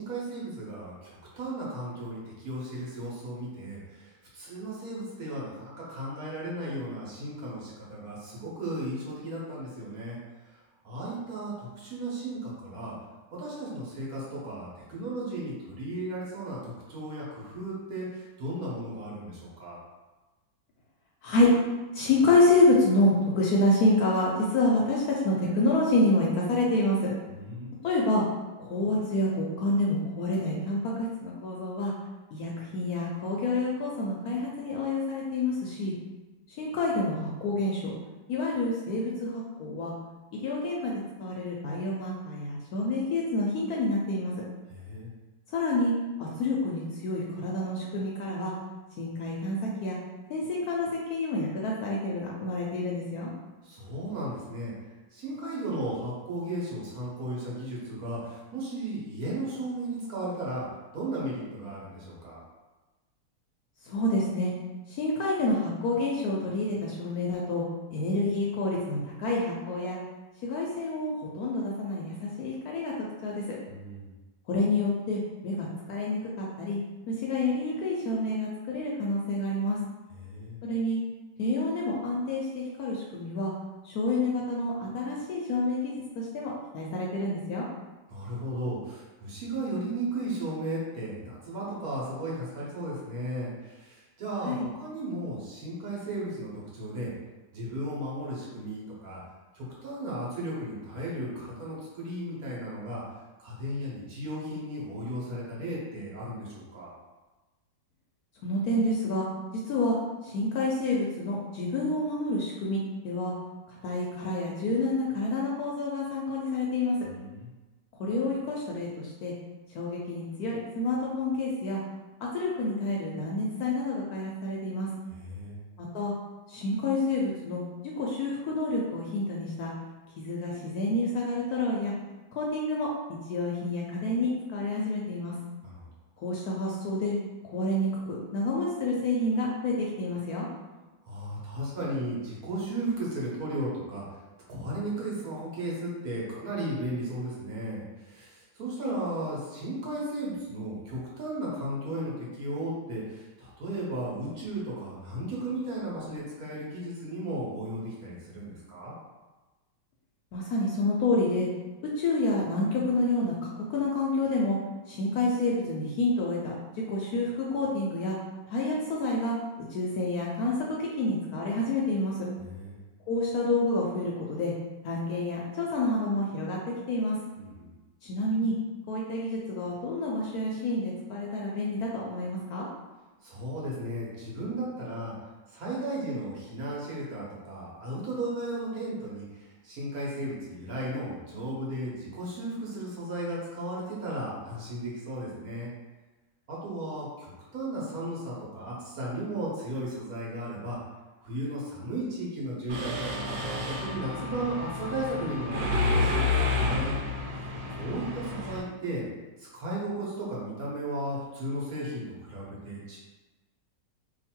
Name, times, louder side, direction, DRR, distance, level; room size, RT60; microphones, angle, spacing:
voice 1, 0.0-10.2 10.5-10.6 10.8-12.9 13.3-19.8 27.3-27.8 44.7-45.1 53.6-54.7 55.1-60.7 60.9-62.4 73.7-74.1 80.2-80.6 88.1-97.1 97.5-99.2 99.5-103.0 103.4-106.9 117.0-117.5 125.1-125.6 135.6-135.7 141.0-144.2 144.5-158.9 172.4-172.8 177.4-177.7 183.2-185.1 185.5-195.7 196.5-200.8 201.2-202.9 203.2-207.0 207.3-209.0 209.4-213.0, right 1 dB, 60° right, -5 dB, 1.3 m, -35 dB
voice 2, 21.9-27.1 27.8-28.2 28.6-31.9 32.3-35.9 36.6-37.9 38.3-39.9 40.3-40.9 41.2-44.3 45.5-45.9 46.2-48.5 49.0-50.0 50.3-53.3 63.8-64.5 64.9-67.6 67.9-70.0 70.4-72.9 73.2-73.4 74.5-76.8 77.1-79.8 80.6-81.0 81.4-83.5 83.8-87.6 94.4-94.7 108.4-109.3 109.7-110.0 110.2-113.3 113.7-117.0 118.0-119.3 119.7-121.8 122.3-124.9 125.8-126.1 126.5-127.6 128.0-129.7 130.2-131.9 132.3-135.4 136.2-137.1 137.5-140.5 148.8-148.9 160.3-161.5 162.0-164.6 164.9-166.5 166.9-168.2 168.5-169.3 169.7-172.3 173.1-174.5 174.8-176.6 176.9-177.2 178.0-178.5 178.9-182.7, left 2 dB, 70° left, -3 dB, 0.9 m, -28 dB
Mechanisms, 202.7-208.6, left 3 dB, 85° right, 1.3 m, -29 dB
2.9 x 2.5 x 4.3 m, 1.2 s
omnidirectional pair, 1.9 m